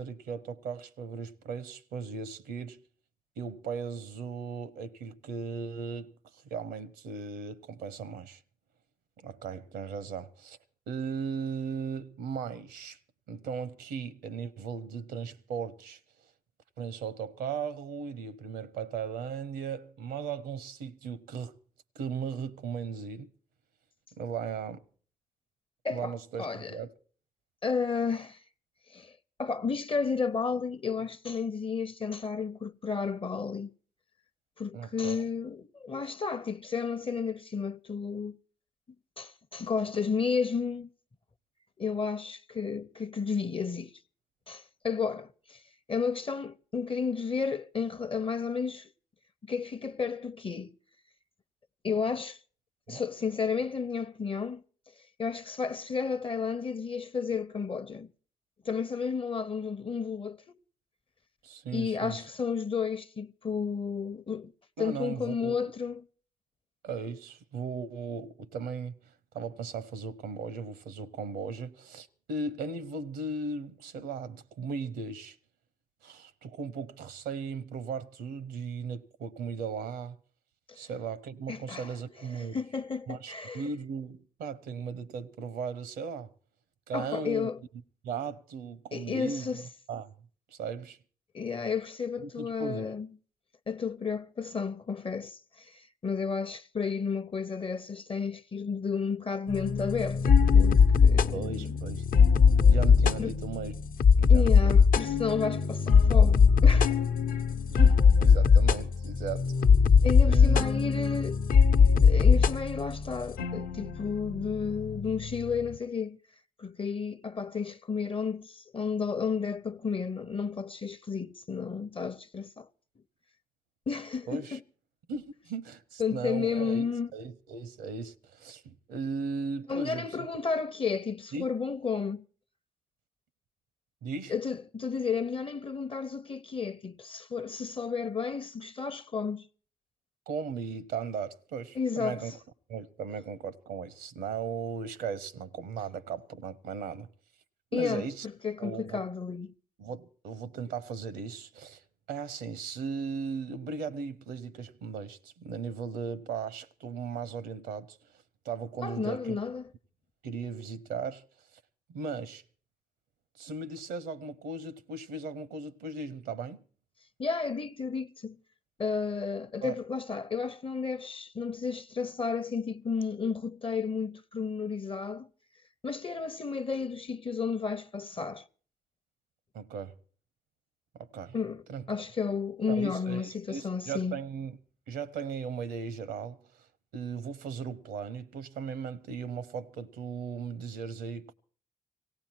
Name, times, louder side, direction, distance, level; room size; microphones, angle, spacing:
voice 1, 0.0-2.8 3.4-8.4 9.2-10.6 10.9-13.0 13.3-16.0 16.8-21.5 21.9-23.3 24.2-24.8 25.9-26.9 34.7-35.2 52.9-53.0 61.4-62.2 64.8-65.6 66.8-69.0 69.3-75.4 76.0-80.2 80.7-82.6 83.1-86.3 86.9-87.5 88.0-89.5 89.9-90.1 90.5-91.0 92.2-92.9 101.3-102.1 102.7-103.8 104.2-104.8 107.7-109.5 110.3-110.8 124.3-124.6 125.1-126.9 127.1-130.1 131.3-131.5 134.0-134.3 140.3-142.4 142.7-147.1 147.7-148.3 148.6-149.0 149.8-159.4 160.2-161.2 161.9-162.4 163.4-166.6 169.6-169.8 179.5-179.9 180.9-181.4 181.7-181.9 182.7-184.6 184.9-186.7 186.9-191.3, right 5 dB, 80° right, 0.8 m, -37 dB
voice 2, 25.8-26.7 27.6-28.4 28.9-29.1 29.4-33.7 34.6-38.4 39.2-40.9 41.8-43.9 44.5-45.6 45.9-48.9 49.5-50.7 51.8-52.4 52.9-54.6 55.2-58.1 58.7-60.6 61.7-64.5 64.8-66.1 81.5-82.0 82.4-83.6 86.9-87.6 88.9-89.6 91.3-93.1 93.7-101.8 103.2-103.3 104.3-107.0 110.0-111.4 112.0-116.2 116.6-122.7 123.9-124.6 126.0-127.1 129.7-132.2 134.3-139.5 141.8-142.3 147.7-148.1 148.4-149.5 158.8-159.7 167.2-168.4 168.8-175.3 175.8-178.4 181.3-184.2, left 5 dB, 35° left, 0.7 m, -32 dB
sound 1, 99.5-115.8, left 6 dB, 60° left, 0.9 m, -21 dB
18.0 x 16.5 x 4.4 m
hypercardioid pair, 50°, 16 cm